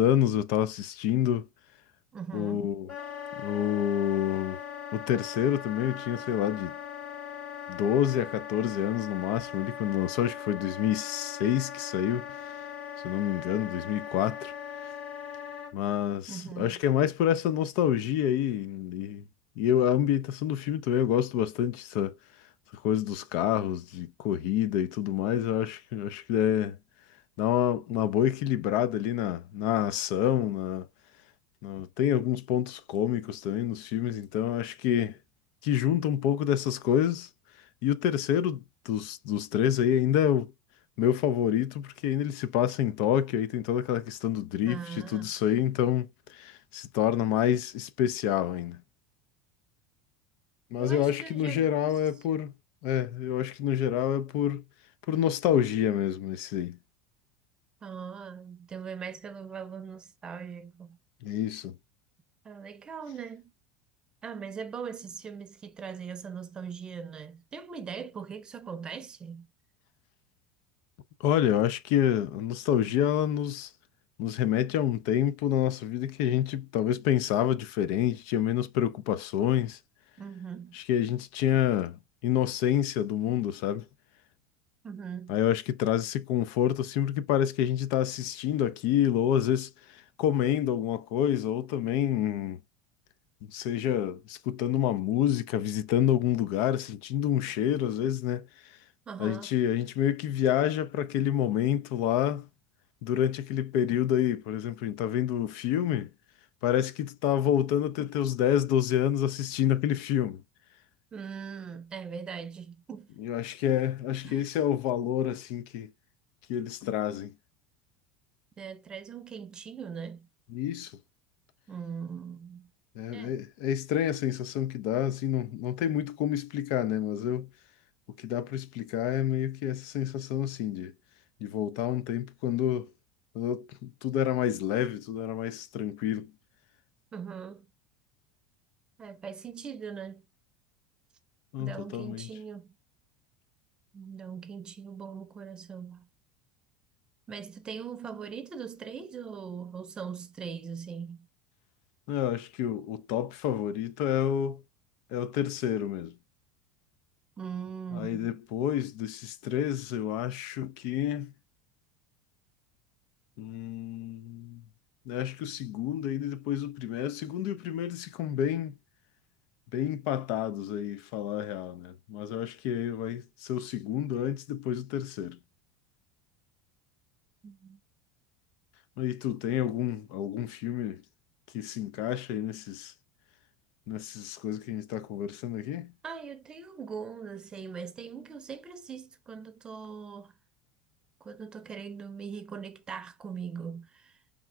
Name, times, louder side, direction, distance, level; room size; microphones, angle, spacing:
voice 1, 0.0-1.5 2.3-2.9 3.4-4.6 4.9-6.7 7.7-12.7 13.0-14.5 14.8-14.9 15.7-19.3 19.6-22.2 22.7-26.8 27.4-30.9 31.6-35.2 35.6-37.3 37.8-40.5 41.0-48.8 50.7-52.5 52.8-54.6 55.1-56.8 61.2-61.8 71.2-73.7 74.2-79.8 80.7-83.9 85.3-92.6 93.4-98.7 99.2-102.5 103.0-106.1 106.6-110.4 113.2-115.9 116.5-117.3 120.5-121.0 123.0-127.5 128.2-130.9 131.4-132.9 133.3-136.3 141.5-142.3 152.1-154.6 155.1-156.2 158.0-161.3 163.4-164.6 165.1-168.7 169.7-175.4 179.0-181.0 181.5-182.9 183.9-185.9, left 10 dB, 65° left, 0.4 m, -28 dB
voice 2, 2.1-2.7 16.3-16.8 44.7-45.3 50.8-51.9 57.8-61.0 62.4-63.5 64.2-69.5 80.2-80.8 84.8-85.4 99.1-99.5 111.1-113.1 114.2-114.5 118.6-120.3 121.7-122.7 123.1-123.4 137.1-137.7 139.0-140.2 141.6-142.7 143.9-146.1 147.3-151.3 157.4-158.3 177.4-177.8 186.0-190.3 191.2-194.2, right 6 dB, 25° right, 0.6 m, -41 dB
Wind instrument woodwind instrument, 2.9-15.7, left 8 dB, 45° left, 1.1 m, -40 dB
4.7 x 3.6 x 2.2 m
supercardioid pair, 105°, 3 cm